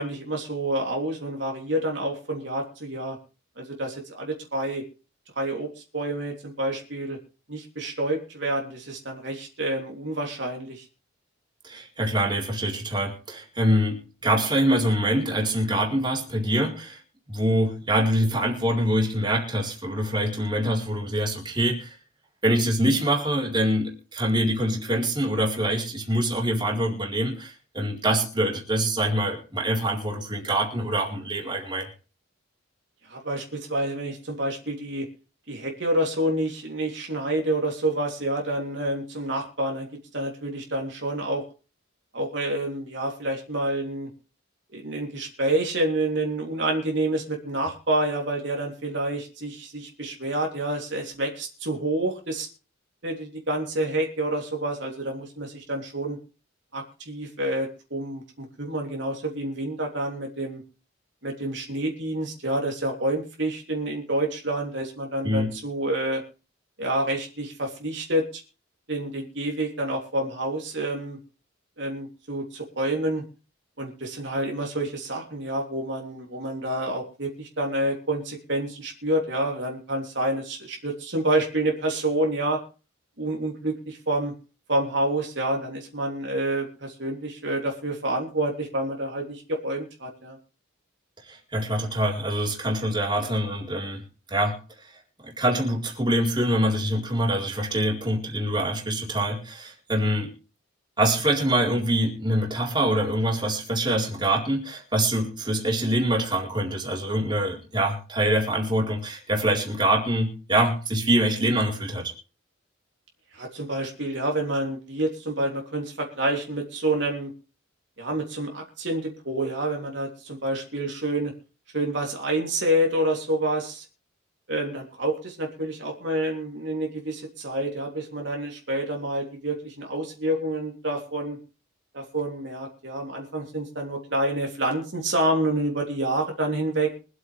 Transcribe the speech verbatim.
eigentlich immer so aus und variiert dann auch von Jahr zu Jahr. Also, dass jetzt alle drei drei Obstbäume zum Beispiel nicht bestäubt werden, das ist dann recht, ähm, unwahrscheinlich. Ja klar, ne, verstehe ich total. Ähm, gab's vielleicht mal so 'n Moment, als du im Garten warst bei dir, wo, ja, du die Verantwortung wirklich gemerkt hast, wo du vielleicht so 'n Moment hast, wo du gesehen hast: „Okay, wenn ich das nicht mache, dann kamen hier die Konsequenzen oder vielleicht ich muss auch hier Verantwortung übernehmen.“ Ähm, das bedeutet das ist, sage ich mal, meine Verantwortung für den Garten oder auch im Leben allgemein. Ja, beispielsweise, wenn ich zum Beispiel die die Hecke oder so nicht nicht schneide oder so was, ja, dann, ähm, zum Nachbarn, dann gibt's da natürlich dann schon auch auch, ähm, ja, vielleicht mal 'n 'n 'n Gespräch, 'n 'nen unangenehmes mit dem Nachbar, ja, weil der dann vielleicht sich sich beschwert, ja, es es wächst zu hoch, das äh, die die ganze Hecke oder so was. Also, da muss man sich dann schon aktiv, äh, drum drum kümmern, genauso wie im Winter dann mit dem mit dem Schneedienst. Ja, das ist ja Räumpflicht in in Deutschland. Da ist man dann Mhm. dazu, äh, ja, rechtlich verpflichtet, den den Gehweg dann auch vorm Haus, ähm, ähm, zu zu räumen. Und das sind halt immer solche Sachen, ja, wo man wo man da auch wirklich dann, äh, Konsequenzen spürt, ja. Dann kann's sein, es stürzt zum Beispiel 'ne Person, ja, un unglücklich vorm vorm Haus, ja, und dann ist man, äh, persönlich, äh, dafür verantwortlich, weil man da halt nicht geräumt hat, ja. Ja klar, total. Also, es kann schon sehr hart sein und, ähm, ja, kann schon zu Problemen führen, wenn man sich nicht drum kümmert. Also, ich verstehe den Punkt, den du da ansprichst, total. Ähm, hast du vielleicht mal irgendwie 'ne Metapher oder irgendwas, was du festgestellt hast im Garten, was du fürs echte Leben übertragen könntest? Also, irgend 'ne ja, Teil der Verantwortung, der vielleicht im Garten, ja, sich wie im echten Leben angefühlt hat? Ja, zum Beispiel, ja, wenn man wie jetzt zum Beispiel man könnt's vergleichen mit so 'nem ja, mit so 'nem Aktiendepot, ja, wenn man da jetzt zum Beispiel schön schön was einsät oder so was, ähm, dann braucht es natürlich auch mal 'ne 'ne gewisse Zeit, ja, bis man dann später mal die wirklichen Auswirkungen davon davon merkt. Ja, am Anfang sind's dann nur kleine Pflanzensamen und über die Jahre dann hinweg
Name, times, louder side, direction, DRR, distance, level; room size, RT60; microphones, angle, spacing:
voice 1, 0.0-3.2 3.6-4.8 5.3-7.2 7.5-10.8 33.1-35.1 35.5-39.9 40.1-41.4 42.1-44.1 44.7-52.5 53.0-56.2 56.7-60.6 61.2-66.2 66.8-68.4 68.9-71.2 71.8-73.2 73.8-82.6 83.2-84.3 84.7-90.4 113.3-117.3 118.0-121.3 121.7-123.8 124.5-131.4 131.9-136.9, right 1 dB, 60° right, 0 dB, 3.2 m, -28 dB
voice 2, 11.6-17.0 17.3-21.9 22.4-31.9 65.2-65.5 91.3-94.0 94.3-94.6 95.2-100.3 101.0-112.1, right 1 dB, 25° right, -1 dB, 4.2 m, -25 dB
24.5 x 8.4 x 3.4 m, 0.35 s
head